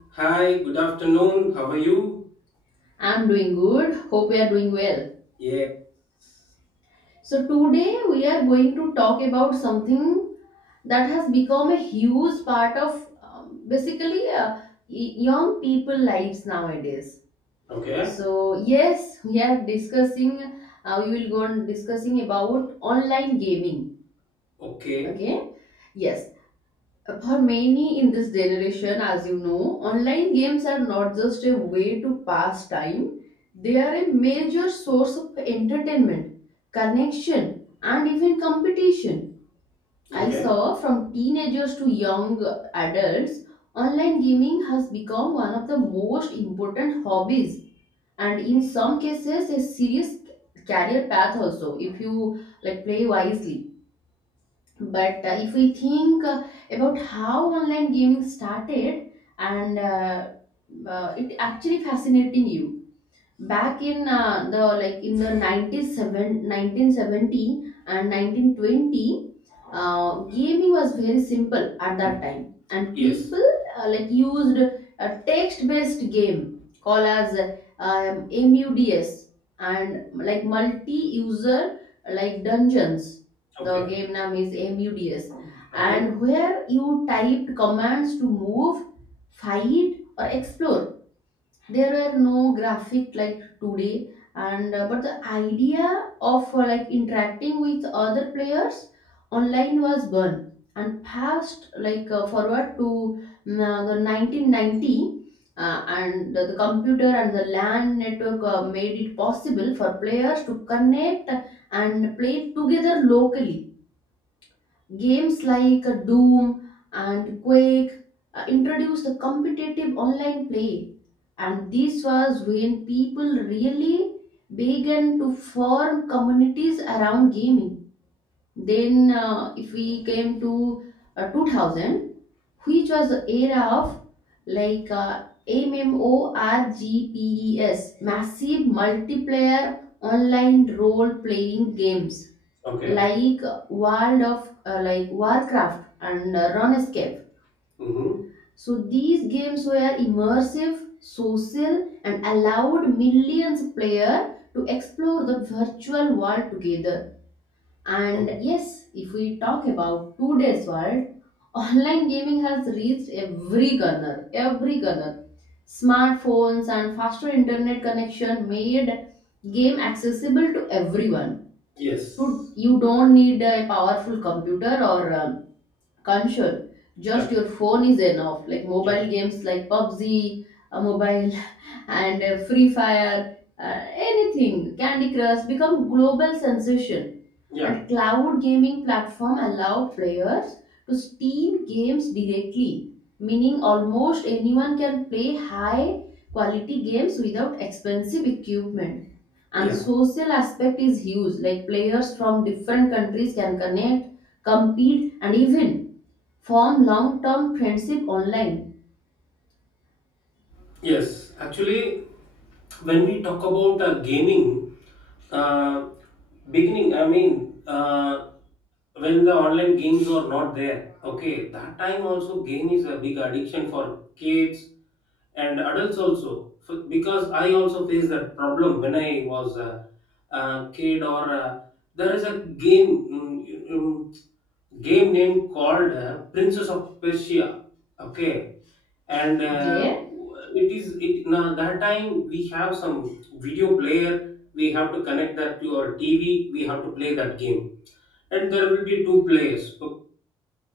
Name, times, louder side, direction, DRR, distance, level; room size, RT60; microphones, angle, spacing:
voice 1, 0.1-2.2 5.4-5.6 17.7-18.2 24.6-25.2 40.1-40.5 72.9-73.2 83.6-83.9 85.7-86.0 142.6-143.0 147.8-148.2 158.1-158.2 171.8-172.1 177.1-177.3 178.8-178.9 187.5-187.7 199.6-199.8 210.8-212.0 212.8-214.6 215.3-215.9 216.4-218.2 218.9-223.9 224.2-224.6 225.3-226.4 226.7-229.8 230.3-231.6 231.9-234.0 234.7-237.5 238.0-238.4 239.1-244.2 244.5-247.6 248.3-249.9, left 2 dB, 80° left, -1 dB, 1.1 m, -23 dB
voice 2, 3.0-5.1 7.2-10.3 10.8-13.0 13.3-14.6 14.9-17.0 18.0-23.9 25.0-25.4 25.9-26.2 27.1-33.1 33.5-36.2 36.7-37.5 37.8-39.2 40.1-43.4 43.7-47.5 48.2-50.1 50.7-53.6 54.8-59.0 59.4-60.3 60.7-62.7 63.4-67.6 67.9-69.2 69.6-74.7 75.0-76.4 76.8-77.5 77.8-79.1 79.6-81.7 82.0-83.1 83.6-88.8 89.4-89.9 90.2-90.8 91.7-93.4 93.6-94.0 94.3-98.8 99.3-100.4 100.8-103.1 103.5-105.1 105.6-111.4 111.7-113.6 114.9-116.5 116.9-117.9 118.3-120.8 121.4-124.1 124.5-127.7 128.6-130.8 131.2-132.0 132.6-133.9 134.5-135.2 135.5-142.2 142.8-147.1 148.6-154.3 154.5-157.0 157.8-161.1 161.5-165.1 165.8-169.0 169.4-171.3 172.2-175.4 176.0-176.6 177.0-180.4 180.7-183.2 183.6-187.0 187.6-190.5 190.9-192.8 193.2-195.9 196.3-199.0 199.5-204.0 204.4-205.8 206.4-208.6 239.5-240.0, equal, 55° left, -4 dB, 0.7 m, -22 dB
2.5 x 2.4 x 2.3 m, 0.43 s
cardioid pair, 140°, 10 cm